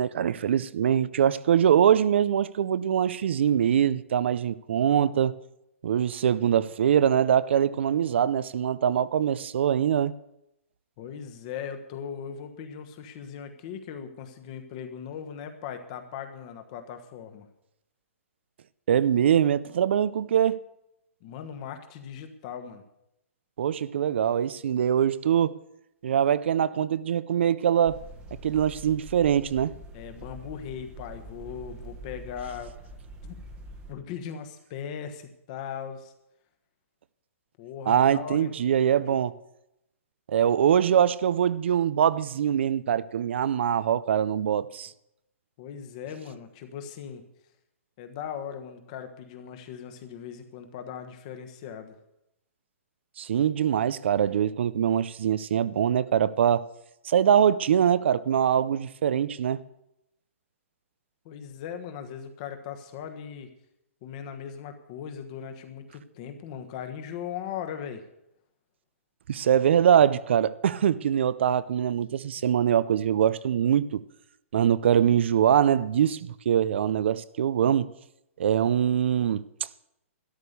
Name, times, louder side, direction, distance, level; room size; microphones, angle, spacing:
voice 1, 0.0-5.3 5.8-10.1 18.9-20.6 23.6-25.6 26.0-28.0 28.4-29.7 37.9-39.3 40.3-44.9 53.2-56.7 57.1-59.6 69.3-74.0 74.5-77.9 78.4-79.5, right 9 dB, 55° right, 0.6 m, -23 dB
voice 2, 11.0-17.5 21.2-22.8 29.9-32.7 33.2-33.4 33.9-36.1 37.6-38.5 39.1-39.2 45.6-47.2 48.0-52.0 61.2-63.5 64.0-68.0, left 8 dB, 30° left, 1.3 m, -39 dB
sound 1, 27.8-33.9, right 1 dB, 10° right, 1.1 m, -44 dB
13.0 x 12.0 x 6.8 m
hypercardioid pair, 170°, 8 cm